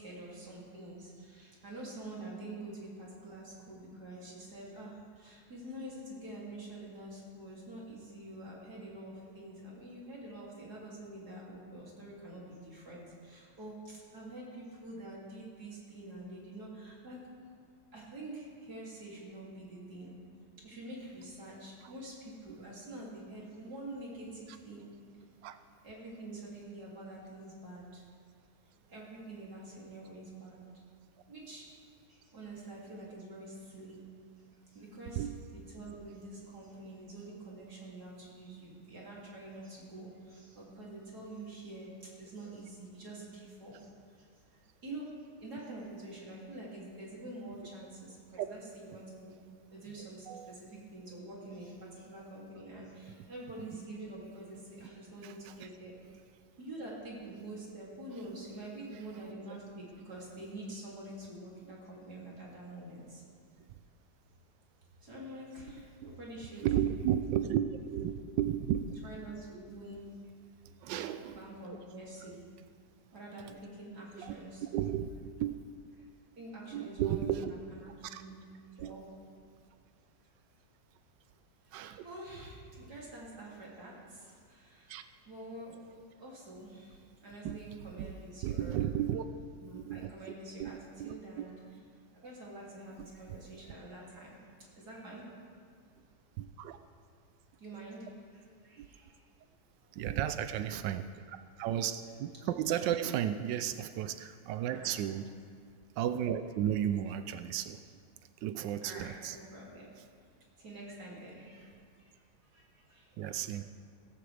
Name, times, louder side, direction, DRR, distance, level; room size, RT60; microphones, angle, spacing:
voice 1, 0.0-17.3 17.9-20.1 20.6-24.9 25.8-28.0 28.9-30.6 31.3-31.7 32.1-34.0 34.7-35.3 35.5-43.9 44.1-45.1 45.4-49.3 49.7-55.9 56.6-63.2 65.0-66.7 69.0-70.1 71.3-72.4 73.1-74.7 76.4-78.4 78.7-79.0 81.6-84.9 85.3-88.8 89.6-90.8 91.0-91.5 92.1-94.4 94.8-95.3 97.6-99.2 104.7-105.0 108.8-109.9 110.6-113.3, right 1 dB, 65° right, -5 dB, 3.3 m, -47 dB
voice 2, 50.3-50.6 55.2-55.5 59.5-59.6 66.6-69.0 70.8-71.4 74.1-74.3 74.6-75.6 76.7-77.5 78.0-78.2 78.8-78.9 81.7-82.0 84.9-85.0 87.4-87.6 88.0-88.1 88.4-89.2 89.7-90.1 90.6-91.4 93.0-93.1 96.4-96.8 98.8-98.9 99.9-105.2 106.0-107.8 108.4-109.4 113.2-113.6, right 10 dB, 90° right, 10 dB, 1.2 m, -34 dB
16.5 x 14.5 x 3.3 m, 2.1 s
omnidirectional pair, 1.9 m